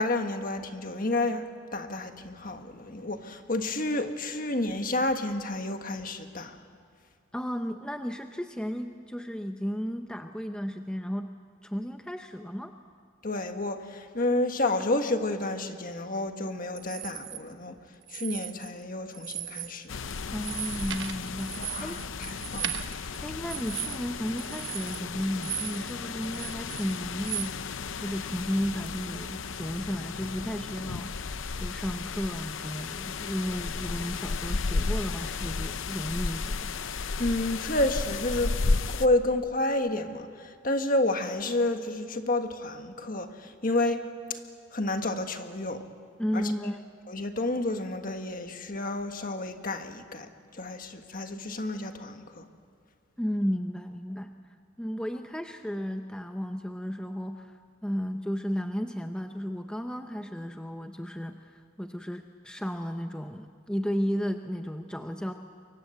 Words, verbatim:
打两年多还挺久，应该打的还挺好的了。我我去去年夏天才又开始打。哦，那你是之前就是已经打过一段时间，然后重新开始了吗？对，我嗯小时候学过一段时间，然后就没有再打过了，然后去年才又重新开始。嗯，哎，哎，那你去年重新开始的时候，你是不是应该还挺忙的，就是重新把这个捡起来，就不太需要就上课啊之类的，因为如果你小时候学过的话，是不是容易一点？嗯，确实就是会更快一点嘛。但是我还是就是去报的团课，因为很难找到球友，嗯、而且有些动作什么的也需要稍微改一改，就还是还是去上了一下团课。嗯，明白明白。嗯，我一开始打网球的时候，嗯，就是两年前吧，就是我刚刚开始的时候，我就是我就是上了那种一对一的那种，找了教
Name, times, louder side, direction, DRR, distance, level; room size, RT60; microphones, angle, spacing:
voice 1, 0.0-1.5 1.7-6.6 13.2-17.8 18.1-19.9 21.6-22.7 37.2-38.5 38.9-44.0 44.7-45.8 46.3-46.5 47.1-52.5, left 2 dB, 40° left, 6 dB, 1.6 m, -30 dB
voice 2, 7.3-11.3 11.6-12.8 20.3-22.0 23.2-36.7 46.2-46.8 53.2-54.3 54.8-65.3, equal, 5° left, 5 dB, 0.7 m, -34 dB
sound 1, 16.8-17.4 18.0-18.8 19.1-19.8 20.1-25.9 26.2-27.5, right 11 dB, 55° right, 1.2 m, -37 dB
sound 2, 19.9-39.1, left 4 dB, 65° left, 0.7 m, -34 dB
28.0 x 24.0 x 7.9 m, 2.1 s
head